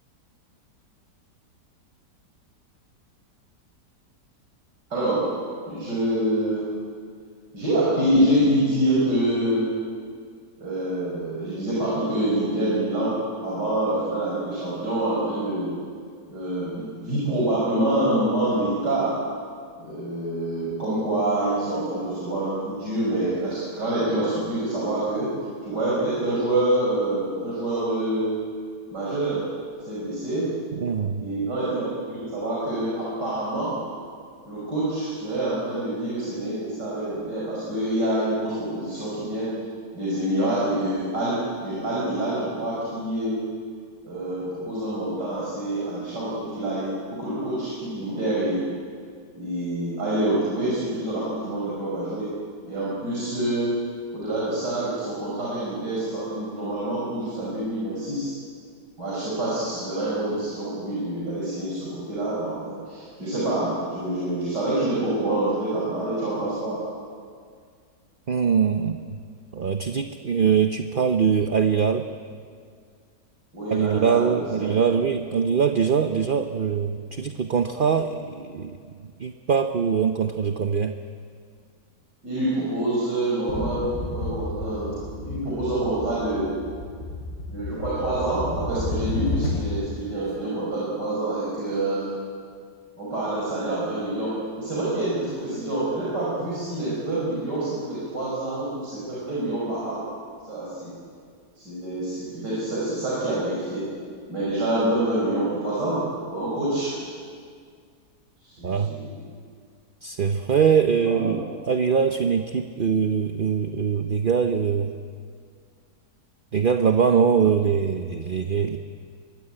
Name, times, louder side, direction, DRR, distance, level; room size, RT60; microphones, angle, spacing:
voice 1, 4.9-5.3 5.7-6.7 7.5-9.7 10.6-15.7 16.3-19.2 19.8-25.3 25.6-28.3 28.9-29.5 29.9-30.5 31.2-33.8 34.5-39.5 39.9-43.4 44.0-48.7 49.3-52.3 52.6-53.7 54.1-58.3 59.0-66.8 73.5-75.0 82.2-86.6 87.5-92.1 93.0-100.1 100.5-100.9 101.6-103.9 104.3-107.1 108.4-109.1 111.1-111.4, right 1 dB, 85° right, -7 dB, 6.3 m, -26 dB
voice 2, 30.7-31.3 68.3-69.2 69.5-72.1 73.7-78.8 79.0-81.0 108.6-109.0 110.0-111.4 111.7-115.0 116.5-118.8, right 6 dB, 40° right, 6 dB, 0.8 m, -22 dB
sound 1, 83.5-89.9, left 2 dB, 90° left, 7.6 m, -32 dB
23.0 x 23.0 x 9.0 m, 2.1 s
omnidirectional pair, 1.8 m